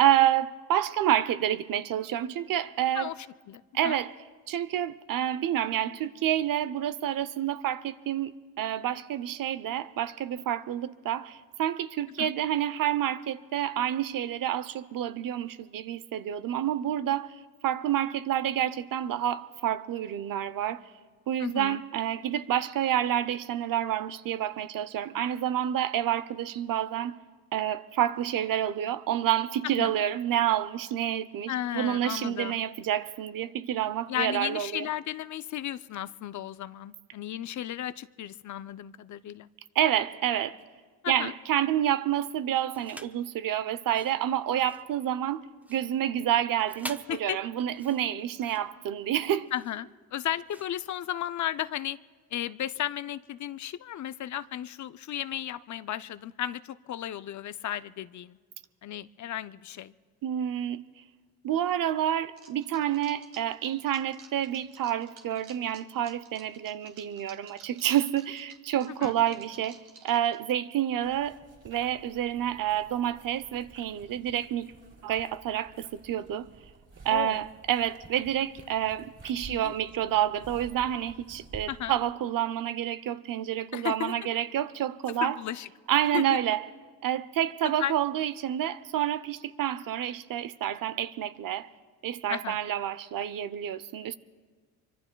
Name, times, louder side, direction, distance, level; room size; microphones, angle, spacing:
voice 1, 0.0-3.1 3.7-4.1 4.5-17.4 17.6-20.8 21.3-27.2 27.5-34.9 39.7-40.6 41.1-49.5 60.2-60.8 61.4-71.4 71.6-74.7 75.0-76.5 77.0-85.4 85.9-86.7 87.0-91.7 92.0-94.1, right 11 dB, 55° right, 0.8 m, -28 dB
voice 2, 2.9-4.0 12.2-12.3 21.4-21.8 29.6-30.0 31.5-32.6 34.1-39.5 41.0-41.3 47.1-47.4 49.5-52.0 52.3-58.4 58.8-59.9 69.0-69.1 77.1-77.4 79.5-79.7 81.7-82.0 83.7-84.1 85.2-85.7 86.1-86.4 87.8-88.0 92.3-92.6, left 11 dB, 45° left, 0.6 m, -34 dB
sound 1, 42.7-43.2 43.8-51.6, right 1 dB, 5° right, 0.8 m, -47 dB
sound 2, 62.4-70.5, right 6 dB, 80° right, 2.0 m, -53 dB
sound 3, 71.0-82.1, right 3 dB, 30° right, 3.4 m, -51 dB
25.5 x 24.0 x 2.3 m
hypercardioid pair, 60°, 40 cm